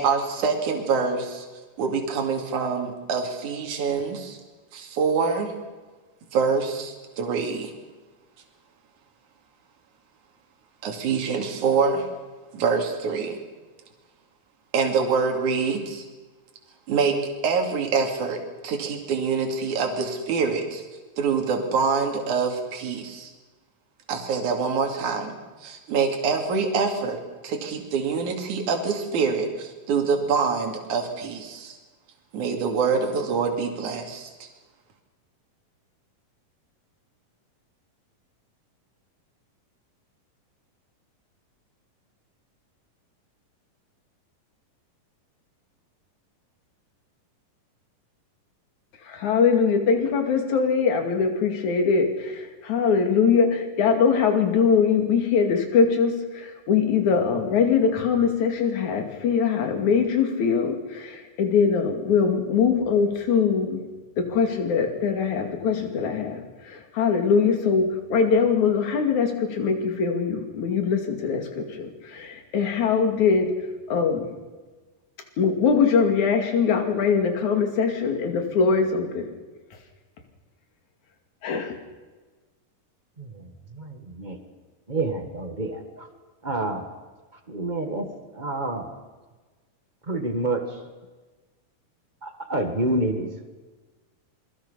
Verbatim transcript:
Our second verse will be coming from Ephesians four, verse three. Ephesians four, verse three. And the word reads, "Make every effort to keep the unity of the Spirit through the bond of peace." I'll say that one more time. Make every effort to keep the unity of the Spirit through the bond of peace. May the word of the Lord be blessed. Hallelujah. Thank you, Prophetess Tony. I really appreciate it. Hallelujah. Y'all know how we do when we, we hear the scriptures. We either uh, write in the comment sections how it feel, how it made you feel, and then uh, we'll move on to the question that, that I have, the questions that I have. Hallelujah. So right now we want to know, how did that scripture make you feel when you when you listen to that scripture? And how did um what was your reaction? Y'all can write in the comment section, and the floor is open. Man, yeah, oh dear. Uh, man, that's uh, pretty much a unity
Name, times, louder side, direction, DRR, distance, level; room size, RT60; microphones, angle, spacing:
voice 1, 0.0-1.5 1.8-4.4 4.7-5.5 6.3-7.7 10.8-12.1 12.5-13.4 14.7-16.1 16.9-20.8 21.2-23.3 24.1-25.4 25.6-31.8 32.3-34.5, right 5 dB, 60° right, 3 dB, 3.8 m, -25 dB
voice 2, 49.0-63.9 64.2-73.6 73.9-74.3 75.4-79.3 81.4-81.7, left 6 dB, 60° left, 5 dB, 3.7 m, -22 dB
voice 3, 83.2-84.4 84.9-86.1 86.4-86.8 87.5-88.1 88.3-88.8 90.1-90.8 92.2-93.5, right 2 dB, 20° right, 5 dB, 1.3 m, -28 dB
27.5 x 22.0 x 5.7 m, 1.3 s
omnidirectional pair, 3.9 m